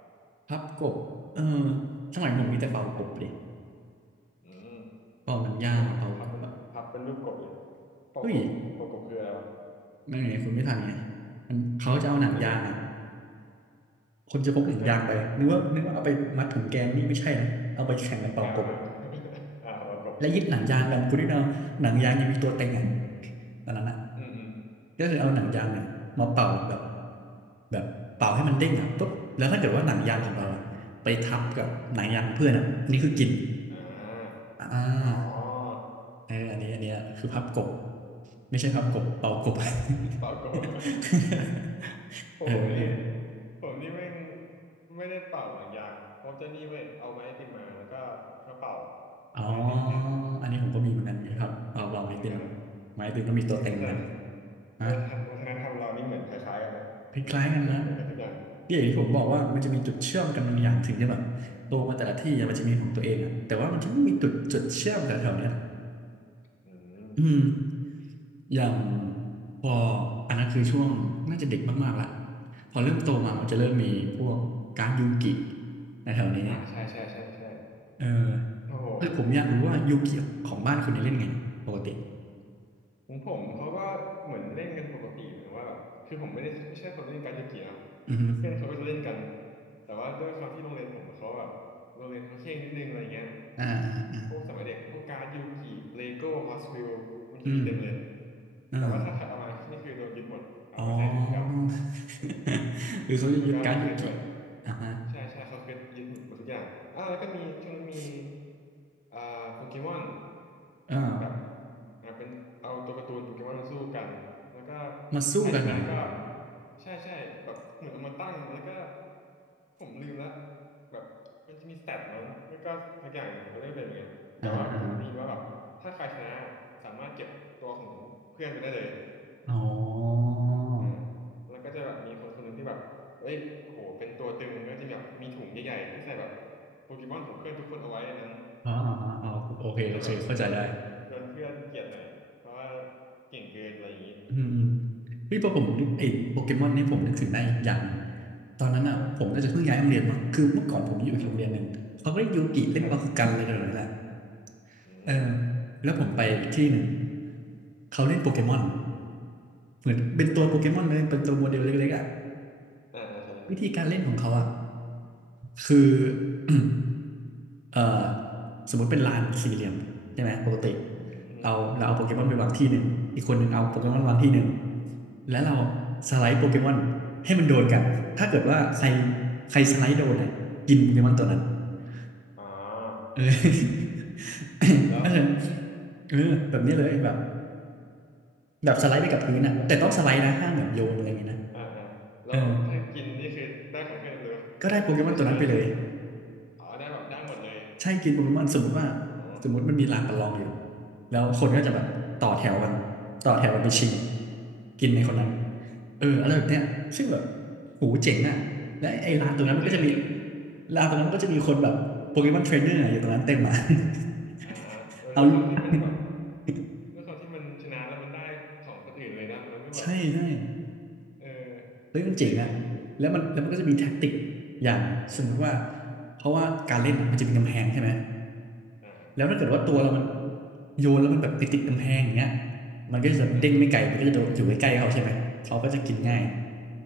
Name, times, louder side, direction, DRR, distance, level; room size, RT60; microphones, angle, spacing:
voice 1, 0.5-1.0 1.3-1.8 2.1-3.3 5.3-6.5 8.2-8.5 10.1-11.0 11.5-12.8 14.3-18.7 20.2-22.9 23.7-24.0 25.0-25.9 26.2-26.8 27.7-27.9 28.2-30.6 31.0-33.5 34.6-35.2 36.3-37.8 38.5-40.2 40.5-41.5 41.8-42.9 49.3-52.6 53.0-54.0 54.8-55.0 57.2-57.9 58.7-65.6 67.2-67.6 68.5-69.3 69.6-72.1 72.7-74.5 74.8-75.4 76.1-76.6 78.0-78.4 79.0-82.0 88.1-88.4 93.6-94.4 97.4-97.8 98.7-99.0 100.8-104.1 104.7-105.1 110.9-111.2 115.1-115.9 124.4-125.0 129.5-131.0 138.6-140.8 144.3-144.8 145.3-148.0 148.6-151.8 152.0-153.9 155.1-155.5 155.8-157.0 157.9-158.8 159.8-162.1 163.5-164.5 165.6-166.2 166.5-166.8 167.7-168.2 168.7-169.8 170.2-170.8 171.4-174.6 175.3-177.0 177.2-179.2 179.5-180.3 180.7-181.5 181.9-182.1 183.2-183.8 184.2-185.4 186.1-187.3 188.6-191.5 192.3-192.7 194.6-195.7 197.8-199.0 199.4-200.6 201.1-201.9 202.2-202.8 203.2-204.0 204.8-205.7 206.0-207.3 207.8-208.4 208.8-210.0 210.7-211.9 212.1-213.9 214.4-214.5 215.2-215.4 215.7-215.8 216.5-216.7 219.7-220.5 221.9-222.6 223.0-224.2 224.6-225.7 226.2-228.0 229.2-230.4 230.8-232.4 232.9-236.3, right 2 dB, 45° right, 6 dB, 0.9 m, -25 dB
voice 2, 4.4-4.9 5.6-7.6 8.1-8.5 8.8-9.6 12.1-12.7 14.8-15.0 18.4-20.2 24.2-24.6 33.7-34.4 35.0-35.8 40.2-41.0 42.4-43.1 43.6-44.4 44.9-48.9 49.4-50.1 51.3-51.5 52.1-52.5 53.5-54.1 54.8-56.8 57.2-58.4 58.9-59.2 61.7-62.0 66.6-67.2 73.2-73.5 76.4-77.6 78.7-79.1 83.1-87.8 88.4-89.3 89.9-91.6 92.0-93.3 94.3-98.0 98.8-101.5 102.2-102.5 103.4-104.2 105.1-108.3 109.1-110.1 111.2-111.4 112.0-114.2 114.5-115.0 115.4-116.2 116.8-118.9 119.8-120.4 120.9-121.1 121.5-124.1 124.4-125.5 125.8-126.6 126.8-127.3 127.6-129.0 130.8-131.1 131.5-132.8 133.2-136.4 136.9-138.5 139.8-140.6 141.1-142.1 142.4-142.9 143.3-144.2 148.9-149.1 151.1-151.4 152.8-152.9 154.8-155.3 158.1-158.2 160.3-160.5 162.9-163.6 170.9-171.5 173.9-174.1 175.4-175.6 182.4-183.0 184.9-185.1 189.5-189.7 191.5-191.9 192.2-195.6 196.6-197.7 199.1-199.4 201.5-201.9 205.0-205.3 209.2-210.1 214.4-215.9 216.9-219.9 221.2-221.7 222.1-222.5 228.8-229.2 233.3-233.5 236.0-236.3, left 2 dB, 45° left, 2 dB, 1.4 m, -38 dB
10.5 x 8.5 x 7.0 m, 2.2 s
head